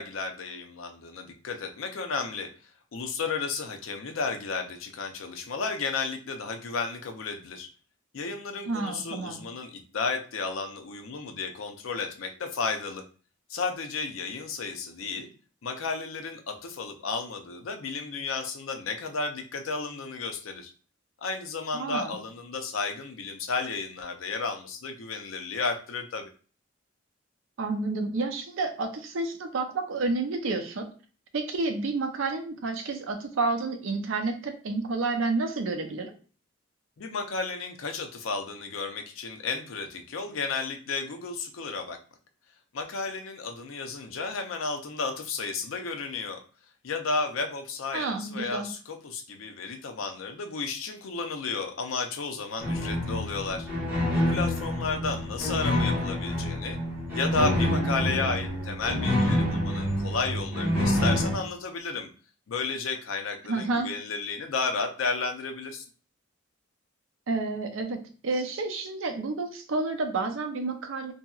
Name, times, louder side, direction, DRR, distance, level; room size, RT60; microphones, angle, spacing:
voice 1, 0.0-7.7 8.1-13.0 13.5-15.3 15.6-20.7 21.2-26.3 37.0-42.0 42.7-46.4 46.8-53.7 54.1-56.8 57.1-62.1 62.5-65.9, left 4 dB, 75° left, 5 dB, 0.5 m, -33 dB
voice 2, 8.7-9.4 21.7-22.2 27.6-30.9 31.3-36.1 47.9-48.7 63.5-63.9 67.3-71.1, right 3 dB, 70° right, 6 dB, 0.5 m, -30 dB
sound 1, 52.6-61.3, left 1 dB, 10° right, 1.3 m, -27 dB
2.7 x 2.7 x 2.3 m, 0.39 s
head